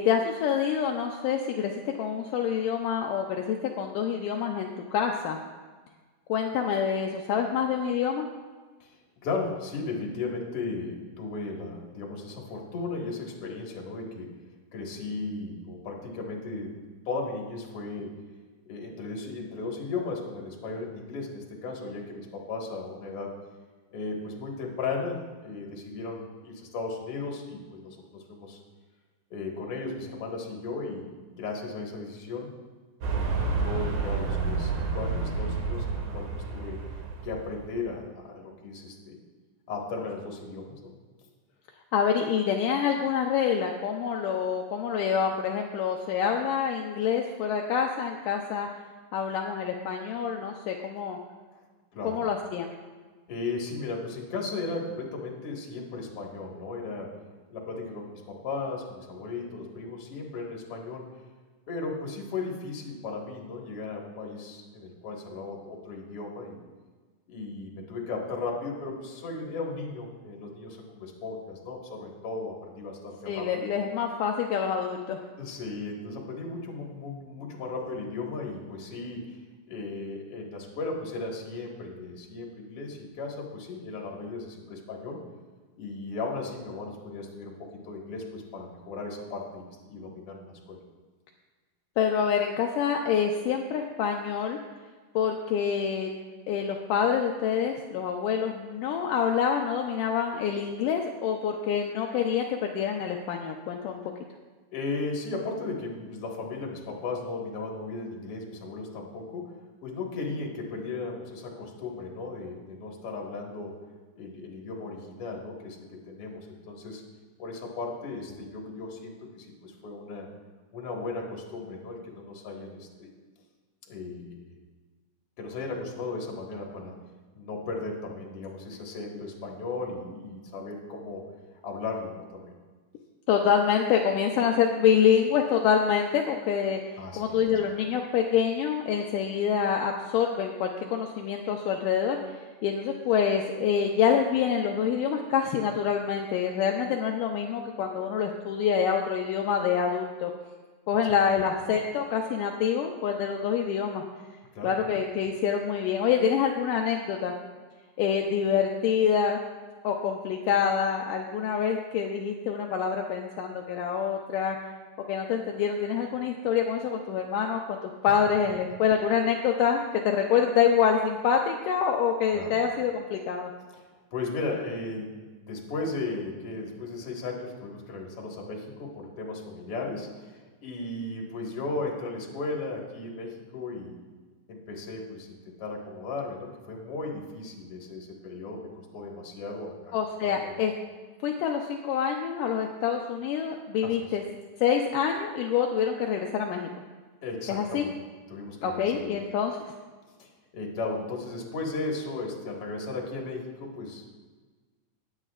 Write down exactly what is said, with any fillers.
¿Te ha sucedido, no sé si creciste con un solo idioma o creciste con dos idiomas en tu casa? Cuéntame de eso. ¿Sabes más de un idioma? Claro, sí, definitivamente tuve la, digamos, esa fortuna y esa experiencia, ¿no? De que crecí, o prácticamente toda mi niñez fue eh, entre, dos, entre dos idiomas, con el español y el inglés en este caso, ya que mis papás a una edad eh, pues muy temprana eh, decidieron irse a Estados Unidos y pues nosotros nos fuimos eh, con ellos, mis hermanas y yo, y gracias a esa decisión, yo todos los días actuando en Estados Unidos, en el cual pues tuve que aprender a, a lo que es este, adaptarme a los dos idiomas, ¿no? A ver, ¿y y tenían alguna regla? ¿Cómo lo, cómo lo llevaban? Por ejemplo, ¿se habla inglés fuera de casa? ¿En casa hablamos el español? No sé, ¿cómo, cómo lo Claro. hacían? Eh, sí, mira, pues en casa era completamente siempre español, ¿no? Era la plática con mis papás, con mis abuelitos, los primos, siempre en español. Pero pues sí fue difícil para mí, ¿no? Llegar a un país en el cual se hablaba otro idioma y, y me tuve que adaptar rápido, pero pues soy un día un niño, eh, los niños son como esponjas, ¿no? Absorben todo, aprendí bastante Sí, le- rápido. les es más fácil que a los adultos. Sí, entonces aprendí mucho, mu- mu- mucho más rápido el idioma y pues sí, eh, en la escuela pues era siempre inglés, siempre inglés y en casa pues sí, eran las reglas de siempre español y aún así mi mamá nos podía estudiar un poquito de inglés pues para mejorar esa parte y, y dominar en la escuela. Pero a ver, en casa eh, siempre español, porque eh, los padres de ustedes, los abuelos, no hablaban, no dominaban el inglés o porque no querían que perdieran el español. Cuéntame un poquito. Eh, sí, aparte de que pues, la familia, mis papás no dominaban muy bien el inglés, mis abuelos tampoco, pues no querían que perdiéramos esa costumbre, ¿no? De, de no estar hablando el, el idioma original, ¿no? Que es el que tenemos. Entonces, por esa parte, este, yo, yo siento que sí, pues fue una, una buena costumbre, ¿no? El que no nos hayan, este, eh, que nos hayan acostumbrado de esa manera para no perder también, digamos, ese acento español y, y saber cómo hablarlo, ¿no? También. Totalmente, comienzan a ser bilingües totalmente porque, como Así tú dices, es. los niños pequeños enseguida absorben cualquier conocimiento a su alrededor y entonces pues eh, ya les vienen los dos idiomas casi naturalmente. Realmente no es lo mismo que cuando uno lo estudia ya otro idioma de adulto. Cogen la- el Sí, acento casi nativo pues de los dos idiomas. Claro claro. que, que hicieron muy bien. Oye, ¿tienes alguna anécdota eh, divertida o complicada? ¿Alguna vez que dijiste una palabra pensando que era otra o que no te entendieron? ¿Tienes alguna historia con eso, con tus hermanos, con tus padres en la escuela? ¿Alguna anécdota que te recuerde, da igual, simpática o que te haya Claro. sido complicado? Pues mira, eh, después de que después de seis años tuvimos que regresarnos a México por temas familiares y pues yo entré a la escuela aquí en México y empecé pues a intentar acomodarme, ¿no? Que fue muy difícil ese, ese periodo, me costó demasiado O sea, acoplarme. eh, fuiste a los cinco años a los Estados Unidos, Así es. viviste seis años y luego tuvieron que regresar a México. ¿Es Exactamente, así? tuvimos que regresar a Okey, ¿y México. entonces? Eh, claro, entonces después de eso, este, al regresar aquí a México, pues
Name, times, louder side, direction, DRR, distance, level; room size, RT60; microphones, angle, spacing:
voice 1, 0.0-5.4 6.3-8.3 41.9-48.7 49.1-51.2 52.0-52.7 73.3-75.2 92.0-94.6 95.2-96.1 96.5-104.0 133.3-136.8 137.2-142.2 142.6-150.3 150.9-154.0 154.6-157.3 158.0-159.4 159.8-164.6 165.1-167.8 168.0-173.5 189.9-190.7 191.2-194.2 194.6-196.7 197.5-197.9 198.6-199.6, left 7 dB, 80° left, 2 dB, 2.2 m, -26 dB
voice 2, 9.2-14.3 14.7-16.8 17.1-18.1 18.7-23.3 23.9-28.6 29.3-32.5 33.5-36.8 37.2-39.2 39.7-40.9 51.9-52.2 53.3-57.1 57.5-61.1 61.7-66.6 67.3-73.6 75.4-79.4 79.7-85.2 85.8-87.5 87.8-90.8 104.7-109.6 109.8-113.8 114.2-117.0 117.4-120.3 120.7-123.1 123.9-124.5 125.4-126.9 127.3-131.2 131.6-132.5 137.0-137.5 151.0-151.1 154.6-154.7 168.0-168.2 172.3-172.5 174.1-184.0 184.5-190.0 190.2-190.5 193.8-194.2 197.2-197.9 198.3-199.2 200.2-204.1, left 3 dB, 50° left, -1 dB, 2.3 m, -36 dB
sound 1, 33.0-37.8, right 4 dB, 80° right, 3.3 m, -29 dB
19.0 x 8.9 x 2.4 m, 1.4 s
omnidirectional pair, 3.9 m